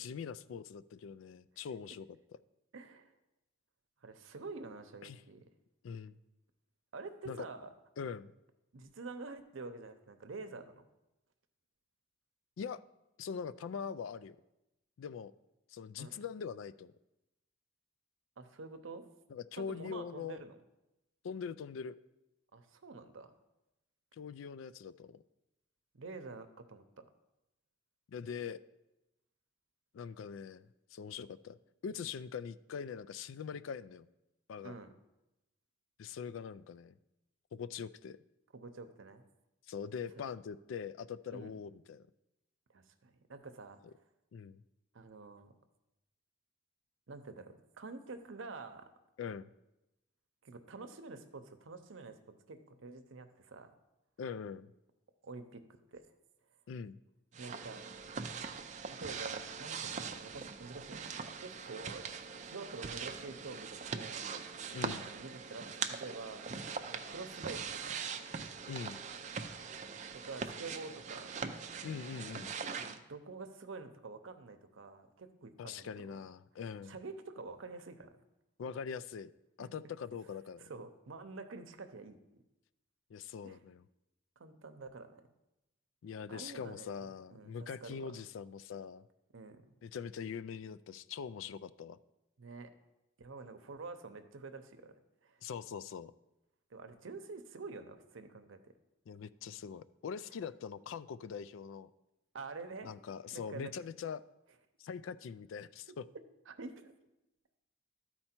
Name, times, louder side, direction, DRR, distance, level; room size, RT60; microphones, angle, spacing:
voice 1, 0.0-2.1 5.0-5.2 5.8-6.2 7.3-7.4 8.0-8.3 12.6-12.8 13.2-14.4 15.0-15.3 15.7-16.9 19.3-20.4 21.2-22.0 24.1-25.2 28.1-28.6 29.9-30.7 30.9-31.6 31.8-34.1 34.5-34.7 36.0-36.9 37.5-38.2 39.7-42.0 44.3-44.6 49.2-49.5 54.2-54.7 56.7-57.0 64.7-65.1 68.7-69.0 71.8-72.5 75.6-76.9 78.6-79.3 79.6-80.7 83.1-83.8 86.0-89.0 89.8-92.0 95.4-96.1 99.1-101.9 102.8-104.2 104.8-106.0, left 6 dB, 85° left, 16 dB, 0.3 m, -43 dB
voice 2, 2.7-3.0 4.0-5.4 6.9-7.7 8.7-10.9 16.0-16.2 18.4-19.0 19.5-20.6 22.5-23.3 25.9-27.0 34.6-34.9 38.5-39.2 40.2-40.3 41.3-41.5 42.7-43.8 44.9-45.5 47.1-48.9 50.4-53.7 55.2-55.6 55.9-56.0 57.4-57.8 59.0-62.1 62.4-64.3 65.1-66.4 66.9-68.0 70.1-71.4 72.8-75.9 76.8-78.2 79.6-79.7 80.6-82.2 83.4-83.6 84.4-85.2 86.3-87.0 87.3-88.1 89.3-89.6 92.4-92.7 93.2-94.9 95.2-95.4 96.7-98.6 102.3-102.9 103.3-103.7 106.5-106.9, right 3 dB, 85° right, 8 dB, 0.7 m, -47 dB
sound 1, 57.3-73.0, right 5 dB, 35° right, 0.4 m, -42 dB
12.5 x 4.4 x 4.4 m, 0.94 s
head